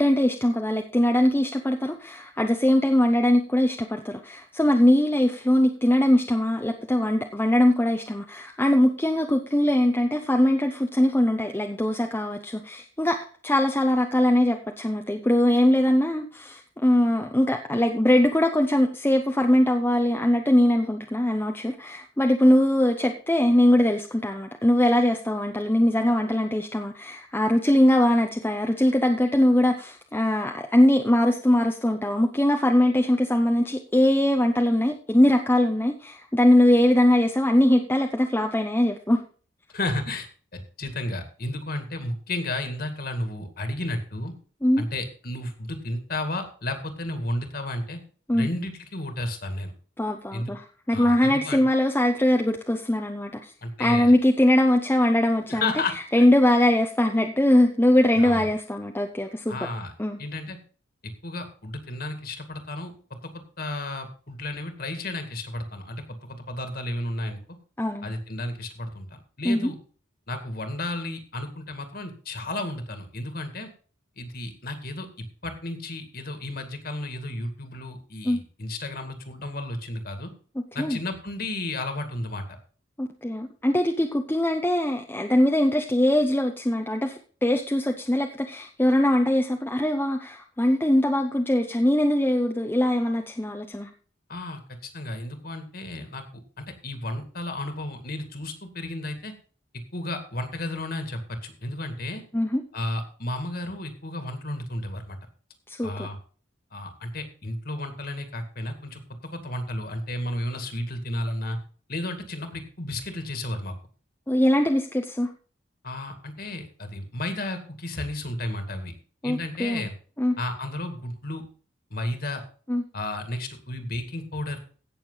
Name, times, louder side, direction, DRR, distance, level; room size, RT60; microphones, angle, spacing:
voice 1, 0.0-13.2 13.4-39.2 44.6-44.8 48.3-48.5 50.0-53.5 53.8-59.6 60.0-60.2 67.8-68.1 69.4-69.7 78.2-78.4 80.8-81.0 83.0-93.9 102.3-102.6 105.7-106.1 114.3-115.3 119.2-119.9 120.2-120.4 122.7-122.8, left 1 dB, 10° left, 3 dB, 0.8 m, -22 dB
voice 2, 39.7-44.3 44.8-48.0 48.3-49.7 50.3-50.5 50.9-51.6 53.6-54.1 55.5-56.3 58.2-58.5 59.5-59.9 60.2-60.6 61.2-62.9 63.6-67.4 68.0-69.8 70.3-73.7 74.2-80.3 80.7-82.4 94.3-99.3 99.9-102.2 102.7-105.2 105.8-106.2 106.7-109.0 109.3-111.6 111.9-113.7 115.8-118.9 119.2-119.9 120.4-121.4 121.9-122.4 122.9-124.6, left 1 dB, 50° left, 7 dB, 2.2 m, -33 dB
16.5 x 6.7 x 4.0 m, 0.41 s
head